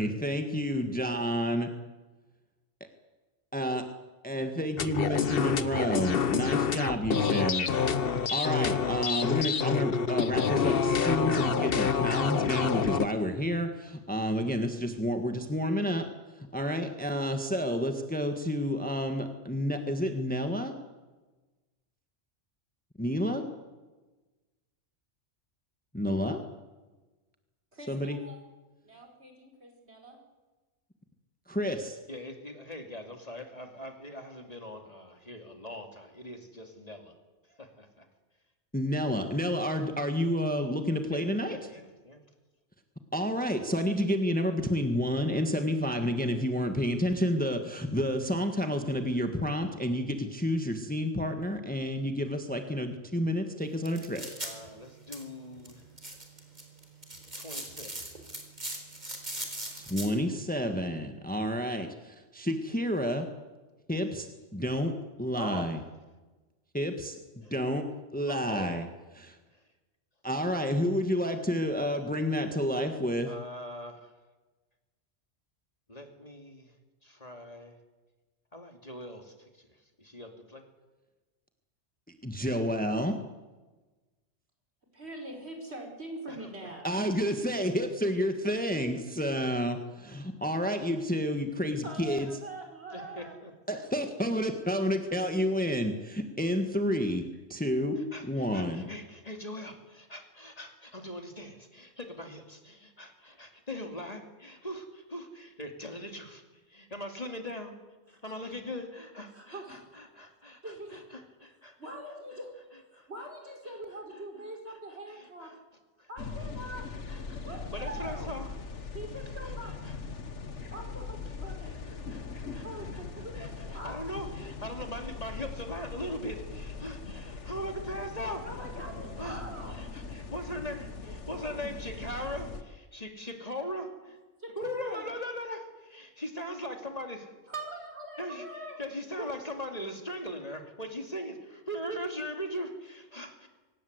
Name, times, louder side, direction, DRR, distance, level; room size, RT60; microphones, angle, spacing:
voice 1, 0.0-1.7 3.5-3.8 4.2-7.7 8.1-16.1 16.4-20.7 23.0-23.4 25.9-26.4 27.9-28.2 31.5-32.0 38.7-41.6 43.1-54.2 59.8-63.3 63.9-64.9 65.2-65.8 66.7-67.2 67.5-67.8 68.1-68.9 69.2-69.3 70.2-73.3 82.2-83.1 86.8-89.8 90.1-92.3 93.7-97.2 97.5-98.9, equal, 5° left, 6 dB, 1.7 m, -30 dB
sound 1, 4.8-13.1, left 6 dB, 55° left, 1.1 m, -27 dB
voice 2, 27.7-28.4 28.8-30.2 84.9-86.9 88.4-88.5 91.8-93.4 93.8-93.9 108.1-108.2 109.3-109.8 110.6-111.1 111.8-112.5 112.9-115.5 116.1-116.9 117.4-118.3 118.9-119.8 120.7-121.8 122.6-124.0 128.4-129.8 131.3-131.6 134.4-135.1 137.5-138.8 139.2-139.3, right 1 dB, 60° right, 2 dB, 5.4 m, -43 dB
voice 3, 32.1-37.1 37.6-38.1 41.1-42.2 54.4-55.8 57.4-57.9 65.3-65.7 67.4-67.5 68.3-68.9 73.2-74.1 75.9-76.7 77.0-77.7 78.5-79.7 80.0-80.6 86.3-86.7 92.9-93.5 98.0-106.4 106.7-107.7 108.1-111.9 112.9-113.1 115.1-115.6 116.0-116.1 117.1-118.5 121.6-122.6 122.9-123.0 123.3-128.5 129.2-129.4 129.7-134.2 134.6-137.3 138.2-138.4 138.8-143.5, left 1 dB, 30° left, 4 dB, 2.8 m, -40 dB
sound 2, 53.6-60.1, right 1 dB, 35° right, 4.2 m, -42 dB
sound 3, 116.2-132.6, left 4 dB, 70° left, 1.7 m, -40 dB
25.0 x 19.0 x 8.2 m, 1.2 s
omnidirectional pair, 1.2 m